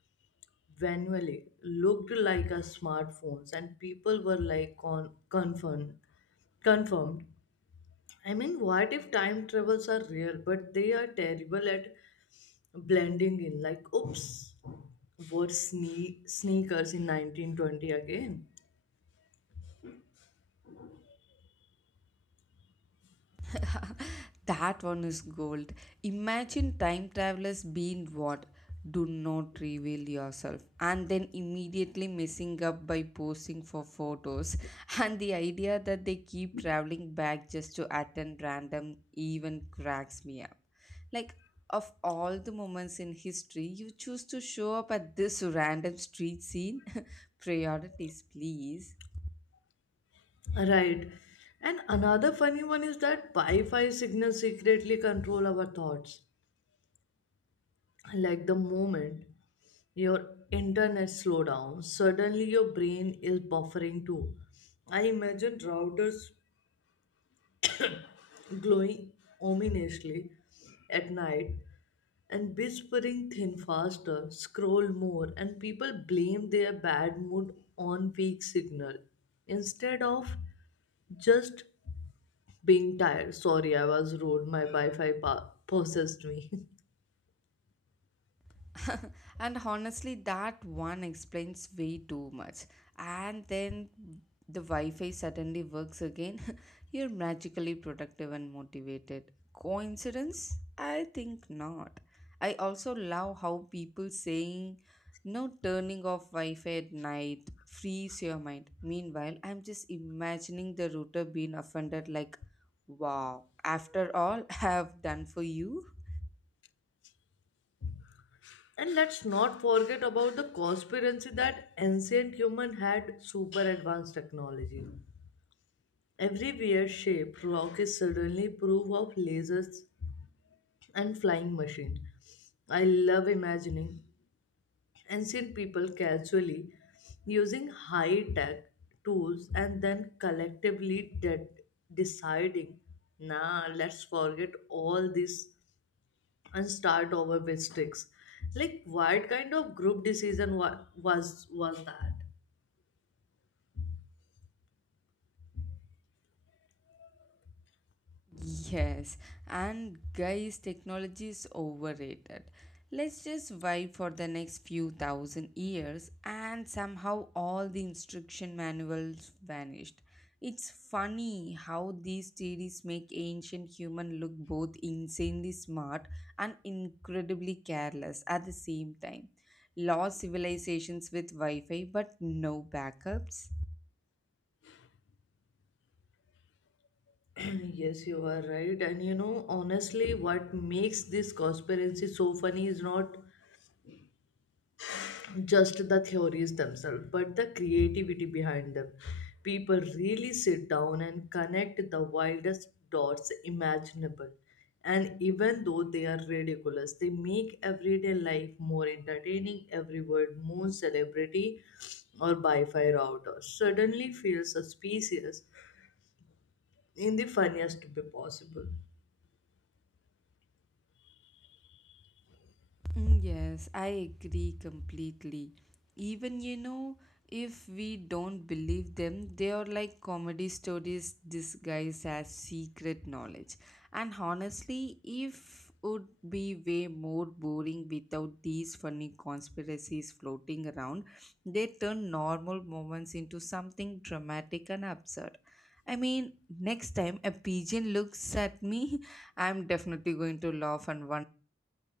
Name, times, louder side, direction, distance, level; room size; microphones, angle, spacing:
voice 1, 0.8-6.0 6.6-7.3 8.2-11.9 12.7-14.9 15.2-18.4 19.8-20.0 20.7-21.0 36.5-36.6 50.5-51.2 51.6-56.2 58.0-59.3 60.0-64.4 64.9-66.3 67.6-69.1 69.4-70.3 70.6-71.6 72.3-79.0 79.5-80.5 81.1-81.7 82.6-86.7 117.8-117.9 118.4-125.0 126.2-129.8 130.9-132.0 132.7-134.0 135.1-136.8 137.3-138.6 139.0-141.5 141.9-142.8 143.2-145.5 146.5-152.2 153.8-153.9 155.6-155.7 157.0-157.1 158.3-158.5 184.7-184.8 187.4-193.3 193.9-194.0 194.8-204.3 204.8-215.7 217.0-218.8, left 5 dB, 85° left, 0.4 m, -31 dB
voice 2, 23.4-40.5 40.8-41.3 41.7-48.9 88.7-94.2 94.5-99.2 99.6-101.9 102.4-104.8 105.2-107.4 107.7-112.3 112.9-115.8 158.3-183.5 222.8-225.5 226.0-227.0 227.3-251.2, equal, ahead, 0.3 m, -37 dB
7.2 x 5.3 x 6.6 m
head